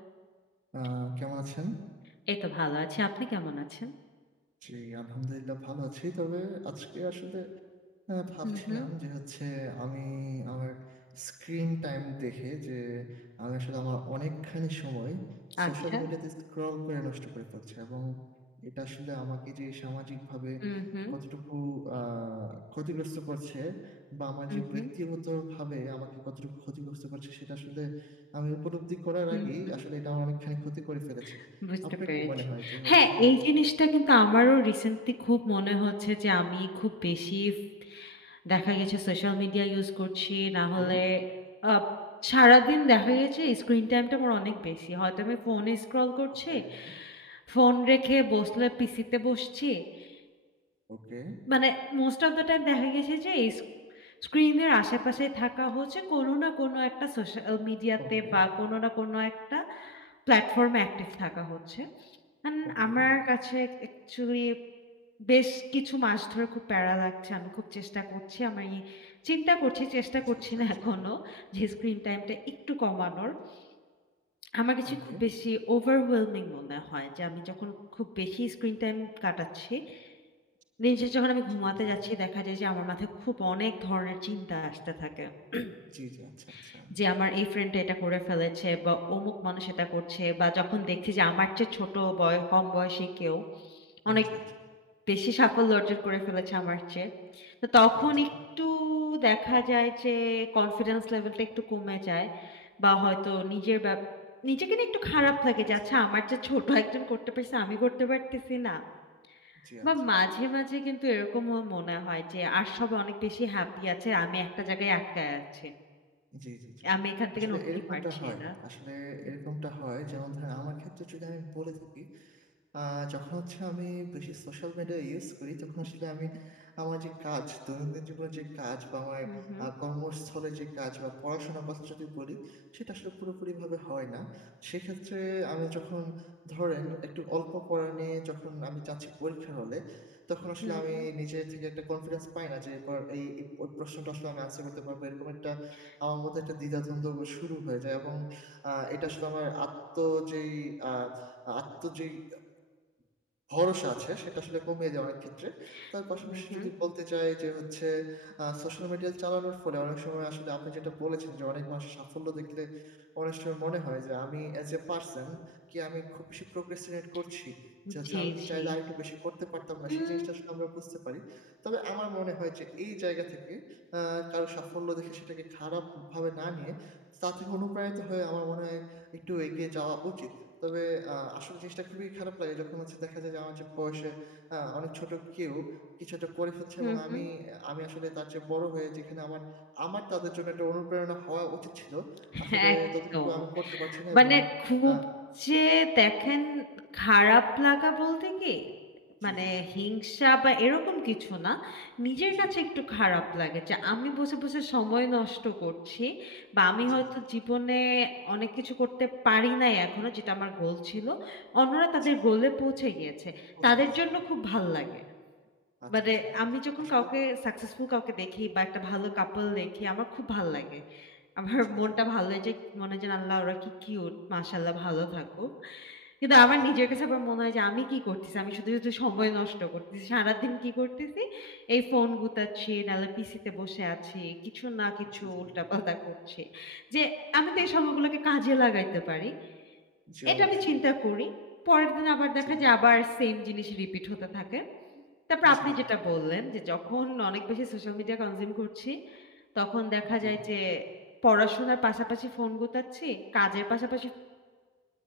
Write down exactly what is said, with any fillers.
আ কেমন আছেন? এই তো ভালো আছি। আপনি কেমন আছেন? জি, আলহামদুলিল্লাহ ভালো আছি। তবে আজকে আসলে আ হুম, হুম। ভাবছিলাম যে হচ্ছে আমি আমার স্ক্রিন টাইম দেখে যে আমি আসলে আমার অনেকখানি সময় সোশ্যাল আচ্ছা। মিডিয়াতে স্ক্রল করে নষ্ট করে ফেলছি এবং এটা আসলে আমাকে যে সামাজিকভাবে হুম, হুম। কতটুকু আ ক্ষতিগ্রস্ত করছে বা আমার যে হুম, হুম। ব্যক্তিগতভাবে আমাকে কতটুকু ক্ষতিগ্রস্ত করছে সেটা আসলে আমি উপলব্ধি করার হুম, আগেই হুম। আসলে এটা আমার অনেকখানি ক্ষতি করে ফেলেছে। বুঝতে আপনার কি মনে পেরেছি। হয় যে হ্যাঁ, হচ্ছে এই জিনিসটা কিন্তু আমারও রিসেন্টলি খুব মনে হচ্ছে যে আমি খুব বেশি ফ দেখা গেছে সোশ্যাল মিডিয়া ইউজ করছি। না হুম, হলে আ সারাদিন দেখা গেছে স্ক্রিন টাইমটা আমার অনেক বেশি। হয়তো আমি ফোনে স্ক্রল করছি, ওকে, ওকে, ফোন রেখে বসলে পিসিতে বসছি। ওকে। মানে মোস্ট অফ দ্যা টাইম দেখা গেছে যে এই স্ক স্ক্রিনের আশেপাশে থাকা হচ্ছে কোনো না কোনো একটা সোশ্যাল মিডিয়াতে ওকে, বা কোনো না কোনো একটা প্ল্যাটফর্মে অ্যাক্টিভ থাকা হচ্ছে। অ্যান্ড ওকে, আমার কাছে অ্যাকচুয়ালি বেশ কিছু মাস ধরে খুব প্যারা লাগছে। আমি খুব চেষ্টা করছি। আমি চিন্তা করছি, চেষ্টা আচ্ছা, করছি আচ্ছা, না আচ্ছা। এখনো যে স্ক্রিন টাইমটা একটু কমানোর। আমার কাছে ওকে, খুব বেশি overwhelming মনে হয় যে আমি যখন খুব বেশি স্ক্রিন টাইম কাটাচ্ছি, দিন শেষে যখন আমি জি, ঘুমাতে জি, যাচ্ছি দেখা যায় যে আমার মাথায় খুব অনেক ধরনের চিন্তা আসতে থাকে। জি, জি, আচ্ছা, আচ্ছা। যে আমার এই ফ্রেন্ডটা এটা করে ফেলেছে বা অমুক মানুষ এটা করছে বা যখন দেখছি যে আমার চেয়ে ছোট বয় কম বয়সী কেউ অনেক আচ্ছা, আচ্ছা, বেশি সাফল্য অর্জন করে ফেলেছে আমার চেয়ে। তো তখন আচ্ছা, একটু দেখা যায় যে কনফিডেন্স লেভেলটা একটু কমে যায় বা হয়তো নিজের ব্যাপ নিজেকে নিয়ে একটু খারাপ লাগে যে আচ্ছা আমার চেয়ে ছোট একজন করতে পারছে আমি করতে পারতেছি না। জি, বা আচ্ছা, মাঝে, মাঝে কিন্তু এরকমও মনে হয় যে আর সবাই অনেক বেশি হ্যাপি আছে আমি একটা জায়গায় আটকায় আছি। জি, জি, জি। আমি এখান থেকে আসলে নড়তেই এরকমটা পারছি হয়। না। আসলে এরকমটা হয় যেমন ধরেন আমার ক্ষেত্রে যদি আমি বলে থাকি আ যখন হচ্ছে আমি বেশি সোশ্যাল মিডিয়া ইউজ করি, তখন আসলে আমি আমার যে কাজ, দৈনন্দিন জীবনের যে কাজ বা আমার হুম, হুম। আ কর্মস্থলে যে কাজ বা পড়াশোনার কথা যদি বলি, সেটা আসলে পুরোপুরিভাবে হয় না। সেক্ষেত্রে আমি যখন ধরেন একটু অল্প পড়া নিয়ে যখন আমি যাচ্ছি পরীক্ষার হলে, তখন আসলে হুম, আমি হুম। নিজে থেকে একটা কনফিডেন্স পাই না যে এরপর এই এই ওই প্রশ্নটা আসলে আমি আনসার করতে পারবো। এরকম একটা আমার মধ্যে একটা দ্বিধাদ্বন্দ্ব শুরু হয়ে যায় এবং আ এটা আসলে আমার আত্ম যেই আ আত্ম যেই ভরসা আছে সেটা আসলে কমিয়ে দেয় অনেক ক্ষেত্রে। তার হুম, পাশাপাশি হুম। যদি বলতে চাই যে হচ্ছে আ সোশ্যাল মিডিয়া চালানোর ফলে অনেক সময় আসলে আপনি যেটা বলেছেন যে অনেক মানুষের সাফল্য দেখলে অনেক সময় মনে হয় যে আমি এজ এ পারসন কি আমি খুব বেশি procrastinate করছি। যে হচ্ছে জি, আমি কি জি। চাইলে আরেকটু বেশি করতে পারতাম না সেই জিনিসটা আসলে আমরা বুঝতে পারি। তবে আমার মনে হয় যে এই জায়গা থেকে আ কারো সাফল্য দেখে সেটাকে খারাপ ভাবে না নিয়ে তা থেকে অনুপ্রাণিত হয়ে আমার মনে হয় একটু এগিয়ে যাওয়া উচিত। তবে আ আসলে জিনিসটা খুবই খারাপ লাগে যখন হচ্ছে দেখা যায় যে আমার চেয়ে বয়সে আ অনেক ছোট কেউ কিছু একটা করে ফেলছে এবং হুম, হুম। আমি আমি আসলে তার চেয়ে বড় হয়ে যেখানে আমার আমার তাদের জন্য একটা অনুপ্রেরণা হওয়া উচিত ছিল। আসলে ততটুকু একদম। আমি করতে পারছি না মানে এবং আ খুব যে দেখেন খারাপ লাগা বলতে কি, জি, মানে জি, জি, হিংসা বা এরকম কিছু না। নিজের জি, কাছে একটু খারাপ লাগে যে আমি বসে, বসে সময় নষ্ট করছি বা আমি জি, হয়তো জীবনে অনেক কিছু করতে পারি নাই এখনো যেটা আমার গোল ছিল। অন্যরা তাদের জি, গোলে পৌঁছে গিয়েছে। পৌঁছে তাদের গেছে। জন্য খুব ভাল লাগে। আচ্ছা, মানে আচ্ছা। আমি যখন আসলে কাউকে সাকসেসফুল কাউকে দেখি বা একটা ভালো কাপল দেখি আমার খুব ভাল লাগে। আমার জি, জি, মনটা ভালো হয়ে যায়। মনে হয় যেন আল্লাহ ওরা কি কিউট মাশাআল্লাহ ভালো থাকুক। কিন্তু আমার নিজের কাছে আবার মনে হয় যে আমি কি করতেছি? আমি শুধু, শুধু সময় নষ্ট করতেছি। সারাদিন কি করতেছি? এই ফোন গুতাচ্ছি, নাহলে পিসিতে বসে আছি। কিছু না কিছু জি, জি, উল্টাপাল্টা করছি। যে আমি তো এই সময়গুলোকে কাজে লাগাইতে পারি। জি, এটা আমি অবশ্যই। চিন্তা করি। পরের দিন আবার জি, দেখা যায় আবার সেম জিনিস রিপিট হতে থাকে। তারপর জি, আপনি জি, যেটা বললেন যে যখন অনেক বেশি সোশ্যাল মিডিয়া কনজিউম করছি, তখন দেখা জি, যায় যে পড়াশোনার পাশাপাশি ফোন গুতাচ্ছি, কাজের পাশাপাশি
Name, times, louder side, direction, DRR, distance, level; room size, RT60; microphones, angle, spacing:
voice 1, 0.7-1.7 4.6-7.5 8.1-10.8 11.1-15.2 15.6-18.2 18.6-20.6 21.1-31.3 31.8-33.3 40.8-41.0 46.3-46.9 50.9-51.4 58.0-58.5 62.9-63.1 70.6-70.7 74.9-75.2 81.6-81.7 85.9-86.3 86.6-86.9 94.1-94.2 97.9-98.0 109.6-109.9 116.3-116.9 117.3-122.2 122.7-129.3 129.6-140.0 140.3-152.4 153.5-165.4 165.7-167.5 167.9-173.6 173.9-180.3 180.6-185.6 186.0-189.4 189.8-192.1 192.4-194.4 194.8-195.0 199.2-199.8 202.4-202.5 213.6-213.9 215.8-215.9 216.8-217.1 235.1-235.6 240.1-240.5 242.5-242.6 244.9-245.0 245.6-245.7 250.2-250.4, right 1 dB, 45° right, 4 dB, 2.5 m, -37 dB
voice 2, 2.3-3.9 8.4-8.9 15.6-16.0 20.6-21.1 24.5-24.9 29.3-29.8 31.6-31.8 32.1-32.3 32.6-37.5 37.9-41.2 41.6-41.8 42.2-49.8 51.5-53.6 54.3-60.9 61.2-61.9 62.4-63.7 64.1-64.6 65.2-72.4 72.7-73.3 74.5-77.7 78.0-80.0 80.8-85.7 86.5-93.4 94.1-94.3 95.1-97.1 97.4-98.3 98.6-104.0 104.4-108.8 109.8-115.7 116.8-117.6 117.9-118.5 129.2-129.7 140.6-141.1 156.2-156.7 167.9-168.8 169.9-170.3 186.8-187.3 192.3-192.8 193.1-195.0 195.4-196.7 196.9-198.7 199.2-213.1 213.6-215.0 215.9-221.1 221.4-223.6 223.8-239.3 240.3-241.3 241.7-244.6 245.3-249.0 249.6-250.8 251.2-254.1, left 2 dB, 60° left, 7 dB, 1.7 m, -28 dB
24.0 x 20.5 x 9.2 m, 1.5 s
head